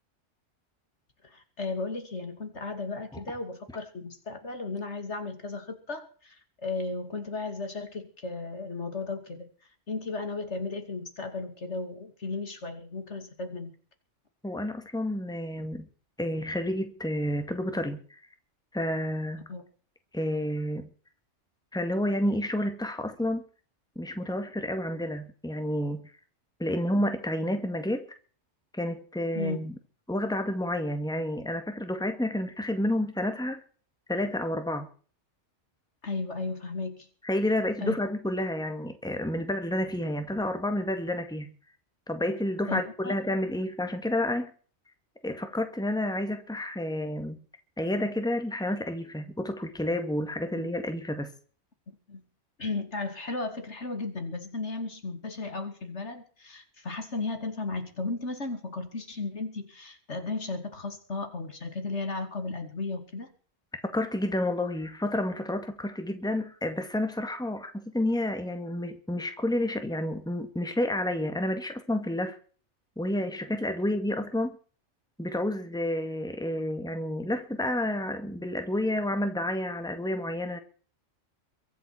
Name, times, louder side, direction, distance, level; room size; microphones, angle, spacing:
voice 1, 1.2-9.5 9.9-13.7 19.5-19.6 29.3-29.6 36.0-37.1 37.8-38.0 42.7-43.1 50.6-50.7 52.1-52.2 52.6-63.3, left 3 dB, 65° left, 2.9 m, -35 dB
voice 2, 14.4-15.9 16.2-18.0 18.7-19.5 20.1-20.9 21.7-23.4 24.0-26.1 26.6-28.2 28.7-29.7 30.1-33.6 34.1-34.9 37.2-41.5 42.1-44.5 45.2-47.4 47.8-51.3 63.9-72.4 73.0-74.6 75.2-80.6, left 1 dB, 5° left, 1.9 m, -30 dB
23.0 x 8.0 x 5.9 m
omnidirectional pair, 1.3 m